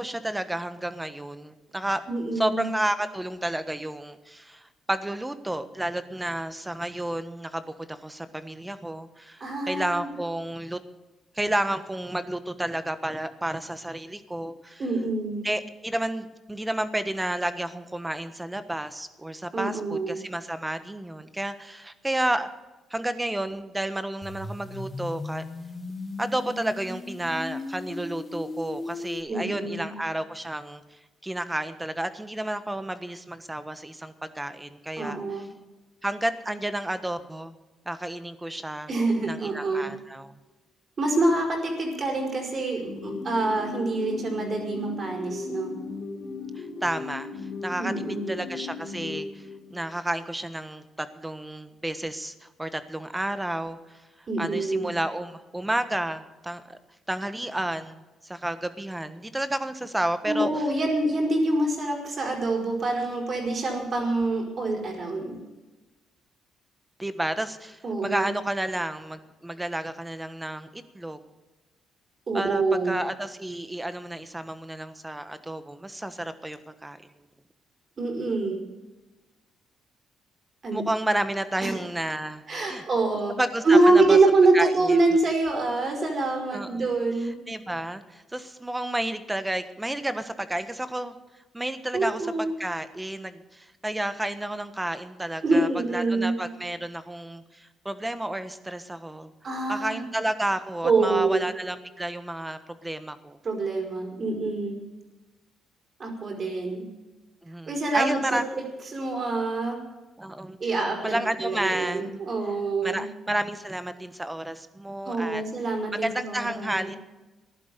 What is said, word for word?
siya talaga hanggang ngayon. Naka sobrang Mm. nakakatulong talaga yung pagluluto lalo't na sa ngayon nakabukod ako sa pamilya ko. Kailangan Ah. kong lut kailangan kong magluto talaga para para sa sarili ko. Mm. Eh, hindi naman hindi naman puwede na lagi akong kumain sa labas or sa fast food kasi Mm. masama din yun. Kaya kaya hangga't ngayon dahil marunong naman akong magluto ka adobo talaga yung pinakaniluluto ko kasi ayun ilang Mm. araw ko siyang kinakain talaga at hindi naman ako mabilis magsawa sa isang pagkain kaya Oo. hangga't andiyan ang adobo kakainin ko siya ng ilang Oo. araw. Mas makakatipid ka rin kasi, hmm, ah, hindi rin siya madali mapanis 'no? Tama, nakakatipid talaga siya Mm. kasi nakakain ko siya ng tatlong beses or tatlong araw. Ano yung Mm. simula um umaga, tang tanghalian, saka gabihan. Di talaga ako nagsasawa pero Oo, yan yan din yung masarap sa adobo parang puwede siyang pang all around. 'Di ba ta's Oo. mag-aano ka na lang, mag maglalaga ka na lang ng itlog. Para pagka ah, Oo. ta's i i-ano mo na isama mo na lang sa adobo mas sasarap pa yung pagkain. Mm. Ano? Mukhang marami na tayong na Oo, ang napag-usapan dami din about sa akong pagkain natutunan ngayon. sa'yo, ah, salamat Oo, dun. 'di ba? Ta's mukhang mahilig talaga mahilig ka ba sa pagkain? Kasi ako mahilig talaga ako sa Oo. pagkain nag kaya kain ako ng kain talaga 'pag lalo na 'pag Mm. meron akong problema or stress ako, kakain Ah, talaga ako at mawawala na oo. lang bigla yung mga problema ko. Problema, mm. Ako din. Uy, Mhm, ayun salamat sa mara tips mo, ah. Oo, I-a-apply walang ko talaga yan, anuman. Mara oo. maraming salamat din sa oras mo Oo, at salamat din sa magandang oras. tahanghali.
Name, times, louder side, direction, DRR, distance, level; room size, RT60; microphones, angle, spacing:
voice 1, 0.0-2.0 2.4-10.8 11.3-14.8 15.4-22.5 22.9-25.4 26.2-30.8 31.2-35.5 36.0-37.5 37.8-38.9 39.2-40.3 46.6-47.3 47.6-54.0 54.4-56.8 57.1-60.7 67.0-71.2 72.3-77.0 80.7-82.8 83.4-84.2 84.5-85.0 86.5-86.8 87.5-91.1 91.5-92.3 92.6-99.3 99.7-103.4 107.4-108.4 110.2-110.8 111.0-112.2 112.8-115.4 116.0-117.0, right 1 dB, 10° right, 11 dB, 1.3 m, -31 dB
voice 2, 2.1-2.6 9.4-10.1 14.8-15.5 19.5-20.2 29.3-29.9 35.0-35.5 38.9-39.9 41.0-45.7 47.8-48.4 54.3-54.8 60.3-65.4 67.8-68.3 72.3-73.0 78.0-78.6 80.6-80.9 81.6-81.8 82.5-87.4 91.9-92.5 95.4-96.3 99.4-100.0 100.8-101.4 103.4-104.8 106.0-106.9 107.7-108.6 108.9-109.8 110.6-113.0 115.0-116.9, right 2 dB, 45° right, 2 dB, 4.8 m, -25 dB
sound 1, 24.2-29.2, left 3 dB, 30° left, 3.1 m, -37 dB
sound 2, 42.8-50.0, left 4 dB, 50° left, 4.0 m, -37 dB
15.0 x 11.5 x 6.8 m, 1.1 s
cardioid pair, 90°, 0 cm